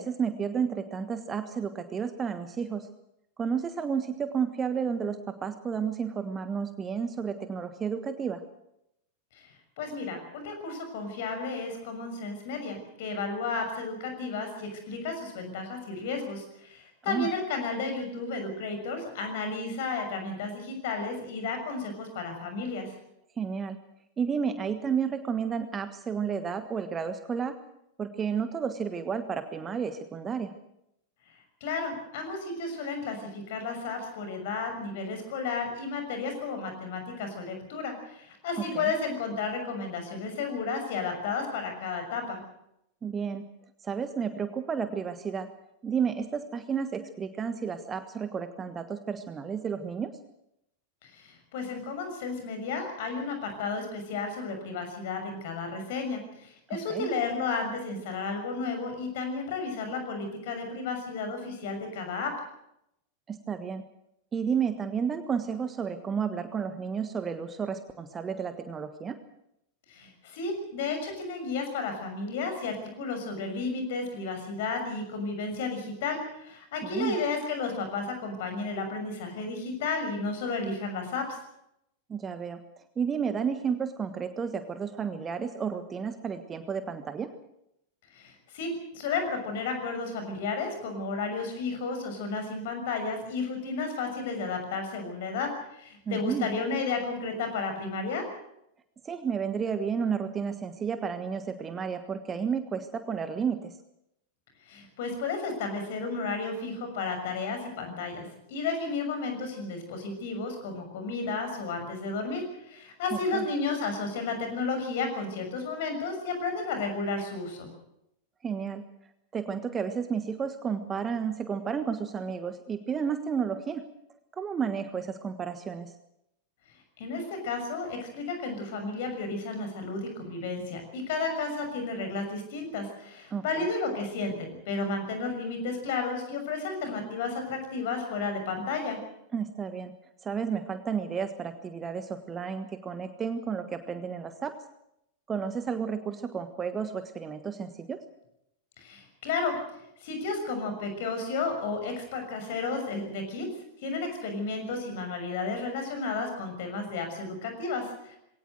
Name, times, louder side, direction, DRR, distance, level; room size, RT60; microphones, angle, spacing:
voice 1, 0.0-2.9 3.4-8.4 17.1-17.3 23.4-23.8 24.2-27.6 28.0-30.5 38.7-38.9 43.0-43.4 43.8-45.5 45.8-50.1 56.7-57.1 63.3-63.8 64.3-69.2 76.8-77.2 82.1-82.6 83.0-87.3 96.1-96.5 99.0-103.7 113.1-113.4 118.4-118.8 119.3-123.8 124.4-125.9 133.3-133.7 139.3-139.9 140.2-144.5 145.3-148.0, right 6 dB, 20° right, 9 dB, 1.4 m, -32 dB
voice 2, 9.8-22.9 31.6-42.4 51.0-62.3 69.9-81.3 88.1-98.3 104.7-117.7 127.0-139.0 148.8-149.6 150.0-153.5 153.8-158.2, left 4 dB, 55° left, 6 dB, 6.4 m, -33 dB
21.5 x 18.0 x 7.9 m, 0.82 s
figure-of-eight pair, 90°, 0 cm